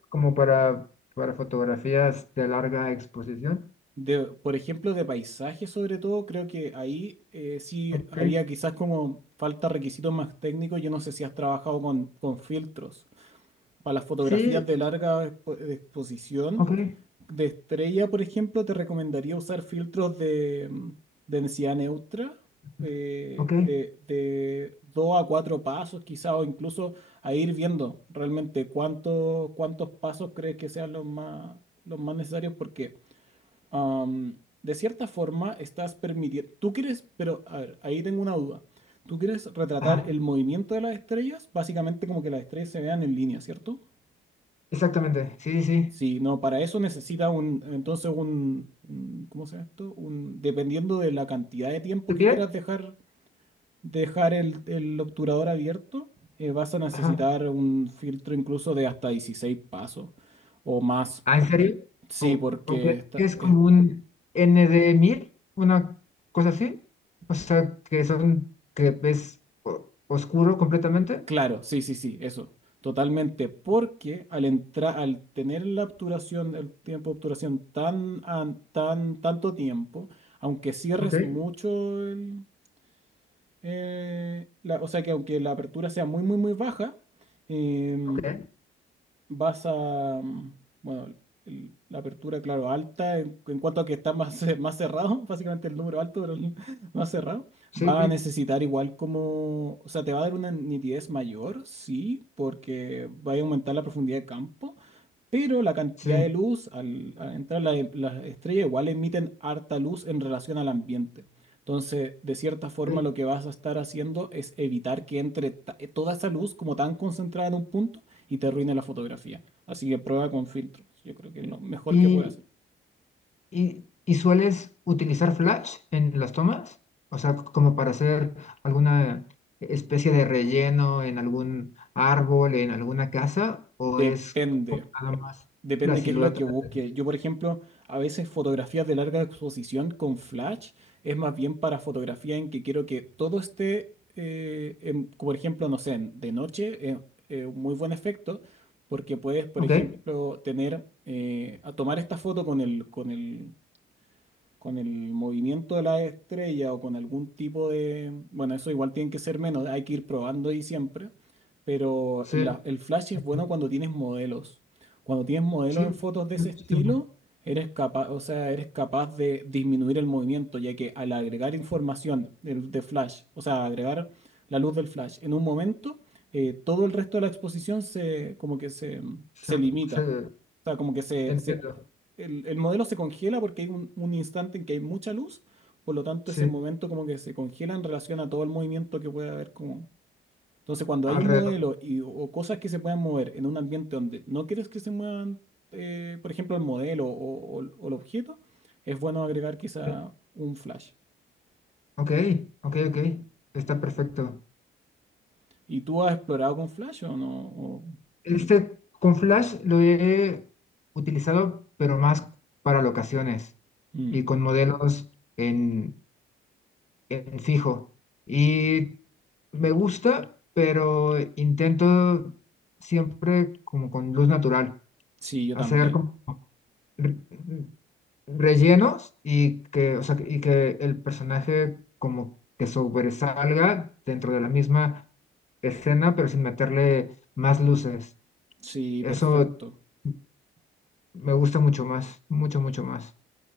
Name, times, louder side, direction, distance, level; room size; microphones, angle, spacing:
voice 1, 0.1-0.8 1.2-3.6 7.9-8.4 14.3-14.6 16.6-16.9 22.8-22.9 23.4-23.7 39.8-40.0 44.7-45.9 52.1-52.4 56.9-57.2 61.3-61.7 62.2-62.4 62.7-64.0 64.3-65.2 65.6-65.9 66.3-66.8 67.3-68.4 68.8-69.3 69.6-69.8 70.1-71.2 81.1-81.3 88.2-88.4 97.7-98.1 106.1-106.2 112.9-113.0 121.9-122.3 123.5-123.8 124.1-126.7 127.1-129.2 129.6-131.7 131.9-134.2 134.9-135.3 135.8-136.3 149.6-149.9 162.3-162.5 165.8-165.9 166.4-166.5 166.7-166.9 179.5-179.6 180.0-180.3 181.3-181.7 186.4-186.5 191.1-191.4 202.0-203.2 203.5-204.4 208.2-208.7 209.0-210.4 211.0-212.3 212.6-213.5 214.1-215.0 215.4-216.0 217.1-217.8 218.3-218.9 219.5-220.3 220.6-222.3 222.8-224.7 225.5-226.1 227.0-227.7 228.3-232.3 232.6-235.0 235.6-238.1 239.0-239.5 240.0-240.1 241.1-243.1, left 5 dB, 35° left, 1.4 m, -23 dB
voice 2, 4.0-12.9 13.2-13.3 13.9-16.6 17.3-20.9 21.3-22.3 22.8-24.7 25.0-31.6 31.9-32.9 33.7-34.4 34.6-38.6 39.1-43.8 46.0-52.9 53.8-56.0 56.4-60.1 60.7-61.2 62.1-63.0 63.4-63.5 71.3-72.5 72.8-80.1 80.4-82.4 83.6-86.9 87.5-88.2 89.3-90.5 90.8-91.1 91.5-97.4 97.8-104.7 105.3-111.1 111.7-117.9 118.3-119.4 119.7-120.7 121.1-122.3 133.8-134.8 135.6-137.6 137.9-140.7 141.0-143.8 144.2-147.0 147.3-148.4 148.9-150.8 151.1-153.5 154.6-161.1 161.7-164.5 165.1-167.0 167.5-174.1 174.5-175.9 176.3-180.0 180.7-181.6 182.2-185.4 185.9-189.9 190.7-195.4 195.7-198.3 198.9-200.1 200.4-200.9 205.7-208.0 213.9-214.2 225.2-226.0 238.6-239.7, right 2 dB, 35° right, 1.7 m, -29 dB
23.0 x 9.3 x 6.6 m
cardioid pair, 90°, 20 cm